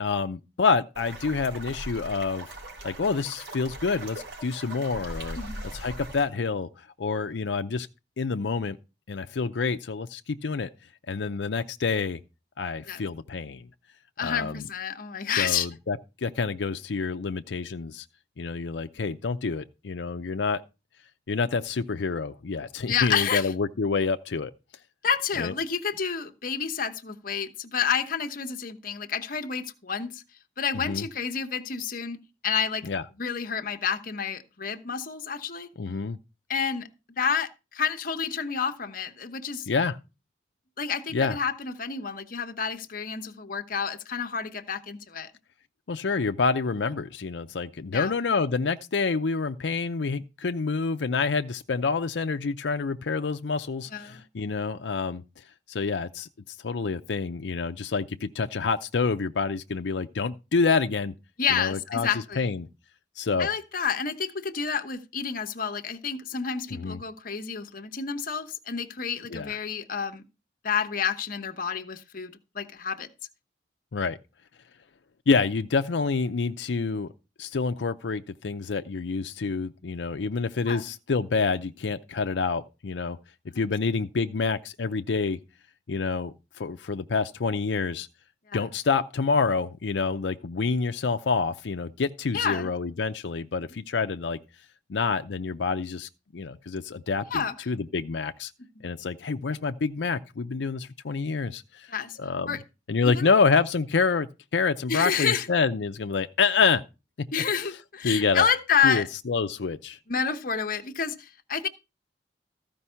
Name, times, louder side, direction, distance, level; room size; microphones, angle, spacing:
voice 1, 0.0-2.5 2.8-5.4 5.7-7.9 8.2-8.8 9.1-10.7 11.1-12.2 12.6-13.7 14.2-14.6 15.4-18.0 18.4-20.6 21.3-24.5 25.4-25.5 30.7-31.1 32.9-33.0 35.8-36.2 39.7-40.0 41.1-41.4 45.9-56.3 56.6-61.1 61.5-62.7 63.2-63.5 66.7-67.0 69.3-69.6 73.9-74.2 75.3-77.1 77.4-83.2 83.6-85.4 85.9-88.1 88.5-94.4 94.9-98.5 98.8-102.6 102.9-104.3 104.5-106.8 108.0-108.5 108.8-110.0, left 4 dB, 90° left, 0.6 m, -27 dB
sound 1, 1.0-6.2, right 1 dB, 80° right, 3.7 m, -40 dB
voice 2, 14.2-15.7 22.9-23.5 25.0-30.2 30.6-32.8 33.2-35.7 36.5-36.9 37.2-39.7 40.8-45.3 47.9-48.1 53.9-54.2 61.4-62.5 63.4-70.2 70.6-73.1 80.7-80.9 83.5-83.6 88.5-88.6 92.3-92.7 97.3-97.5 98.8-98.9 101.9-102.2 102.5-102.6 103.0-103.3 104.9-105.5 107.3-109.1 110.1-111.7, left 7 dB, 50° left, 1.0 m, -29 dB
14.0 x 5.3 x 5.6 m
head